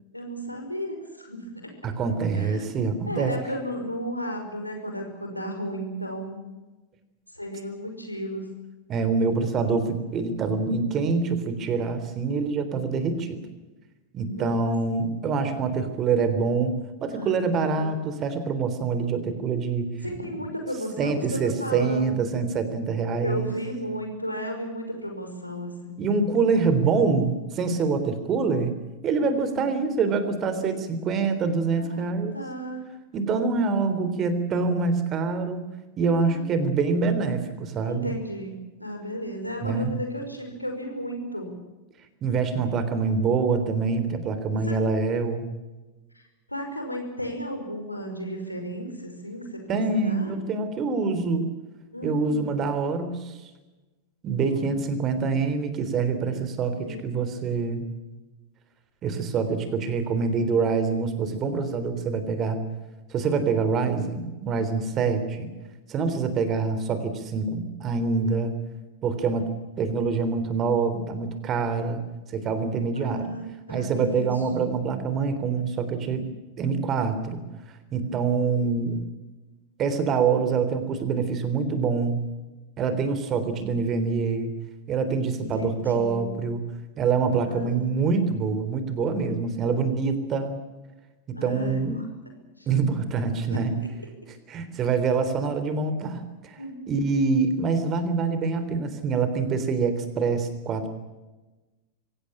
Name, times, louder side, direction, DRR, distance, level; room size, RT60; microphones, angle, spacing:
voice 1, 0.1-1.7 2.3-2.6 3.1-6.4 7.3-8.5 14.2-14.7 17.1-17.8 20.0-21.2 21.6-22.2 23.2-26.0 29.1-29.7 31.8-32.1 32.3-32.8 36.2-36.5 37.9-41.5 44.6-44.7 46.1-46.2 46.5-50.4 51.9-52.5 54.4-54.8 56.7-57.1 73.0-74.4 74.7-74.9 85.4-86.3 87.5-87.8 91.4-92.0 92.6-92.7 93.5-93.8 96.6-96.8, equal, 85° left, 3 dB, 5.6 m, -34 dB
voice 2, 1.8-3.3 8.9-13.4 14.1-19.9 20.3-20.5 21.0-23.5 26.0-28.7 29.0-32.4 33.1-35.7 36.0-38.1 39.6-39.9 42.2-45.5 49.7-51.5 52.0-53.5 54.2-57.9 59.0-62.6 63.1-65.5 65.9-68.6 69.0-69.5 69.8-72.0 72.3-73.3 73.7-76.3 76.6-77.4 77.9-79.0 79.8-82.2 82.8-84.5 84.9-86.6 87.0-90.6 91.3-92.0 92.7-93.7 94.5-96.6 96.9-100.9, right 4 dB, 30° right, 10 dB, 3.6 m, -25 dB
25.0 x 17.0 x 8.8 m, 1.1 s
figure-of-eight pair, 90°, 0 cm